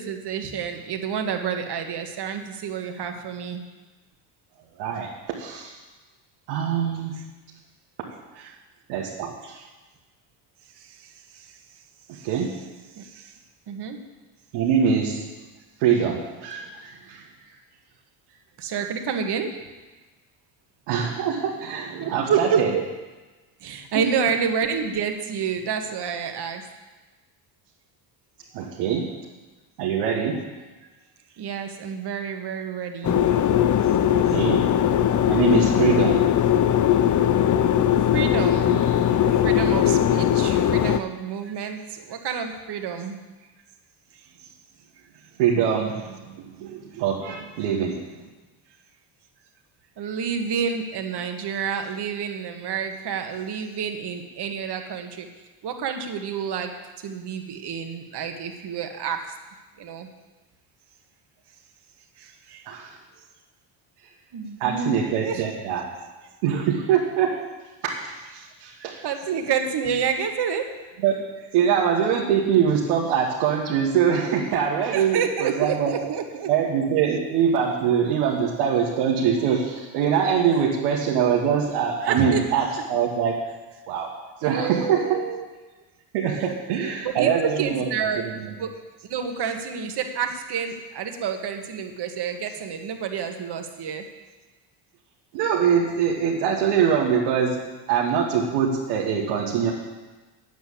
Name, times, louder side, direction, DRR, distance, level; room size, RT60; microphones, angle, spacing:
voice 1, 0.0-3.6 8.4-8.6 10.9-11.1 11.3-11.5 12.1-12.2 13.0-13.3 13.7-14.0 18.6-19.6 22.0-22.8 23.6-26.6 31.4-33.4 38.1-43.2 50.0-55.3 55.6-56.7 57.0-59.3 59.8-60.1 62.2-62.6 64.3-64.9 65.2-65.4 68.8-70.7 74.9-76.5 82.0-82.4 84.4-85.4 87.0-88.2 88.6-88.7 89.1-94.1, right 7 dB, 55° right, 4 dB, 1.8 m, -29 dB
voice 2, 4.8-5.8 6.5-7.2 8.9-9.6 12.1-12.5 14.5-15.2 15.8-17.2 20.9-22.7 24.0-24.1 28.5-29.0 29.8-30.4 34.1-34.6 35.3-36.2 36.5-36.6 45.4-48.0 62.7-62.9 64.6-65.9 66.4-67.3 67.8-69.0 71.0-71.1 71.5-75.9 76.5-83.4 83.9-84.1 84.4-85.2 86.1-87.9 88.3-88.5 95.3-97.6 97.9-99.7, right 7 dB, 85° right, -3 dB, 1.8 m, -23 dB
sound 1, 33.0-41.0, left 10 dB, 40° left, 0.7 m, -20 dB
9.2 x 8.2 x 8.5 m, 1.2 s
supercardioid pair, 75°, 48 cm